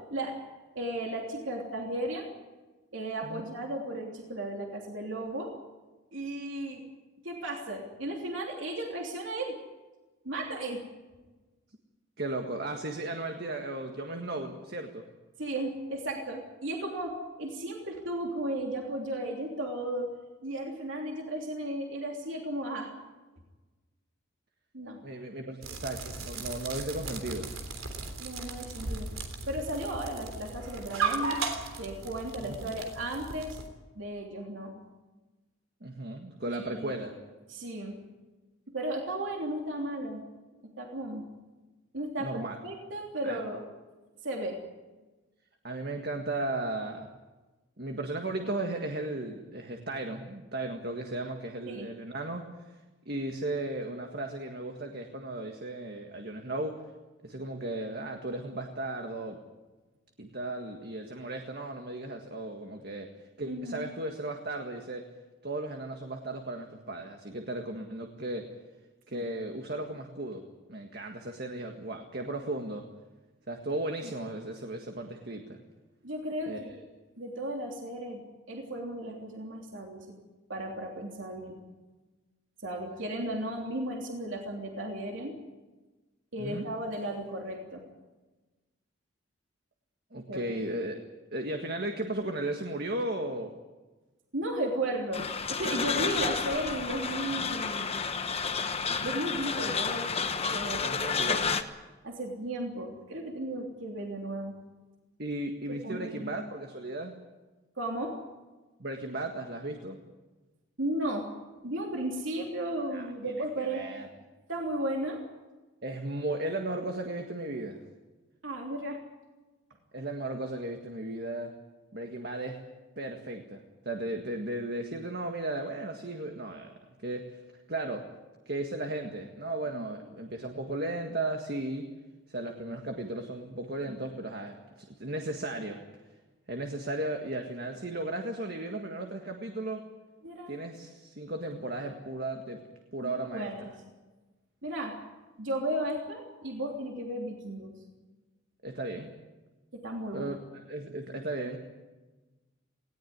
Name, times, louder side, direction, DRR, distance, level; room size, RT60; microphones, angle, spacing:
voice 1, 0.1-0.4 0.7-2.3 2.9-5.5 6.1-6.8 7.2-9.6 10.2-10.8 15.4-20.1 20.4-22.9 24.7-25.0 28.2-29.1 29.5-31.4 31.8-33.6 33.9-34.7 36.5-36.9 37.5-38.0 38.7-40.2 40.8-41.3 41.9-43.6 44.2-44.6 51.7-51.9 63.4-63.9 69.1-69.2 76.0-76.8 77.2-78.2 78.5-80.2 80.5-81.6 82.6-85.4 86.3-87.8 90.3-90.5 94.3-98.0 99.0-100.9 102.0-104.5 105.8-106.4 107.8-108.1 110.8-111.3 111.6-113.8 114.5-115.2 118.4-119.0 129.8-130.0 133.9-134.0 140.2-140.5 143.0-143.7 144.6-145.0 145.4-147.7 149.7-150.4, right 1 dB, 70° right, 0 dB, 3.2 m, -35 dB
voice 2, 12.2-15.0 25.0-27.5 32.4-32.6 35.8-37.1 42.2-42.6 43.2-43.4 45.6-47.1 47.8-52.8 53.1-56.8 57.2-59.4 60.2-63.1 63.4-65.0 65.4-68.5 69.1-70.4 70.7-72.9 73.5-75.6 76.5-76.6 86.4-86.7 90.1-91.0 91.3-93.5 100.8-101.5 105.2-107.1 108.8-110.0 112.9-113.1 113.6-114.1 115.8-117.8 119.9-121.5 121.9-122.6 123.0-126.7 127.0-127.4 127.7-128.0 128.5-131.9 132.3-135.8 136.5-139.8 140.5-142.6 142.9-143.7 148.6-149.1 150.1-150.4 150.7-151.6, right 2 dB, 50° right, 4 dB, 1.8 m, -35 dB
sound 1, 25.6-33.7, right 4 dB, 90° right, 3.5 m, -36 dB
sound 2, 95.1-101.6, left 5 dB, 30° left, 1.2 m, -31 dB
19.5 x 18.0 x 9.6 m, 1.2 s
head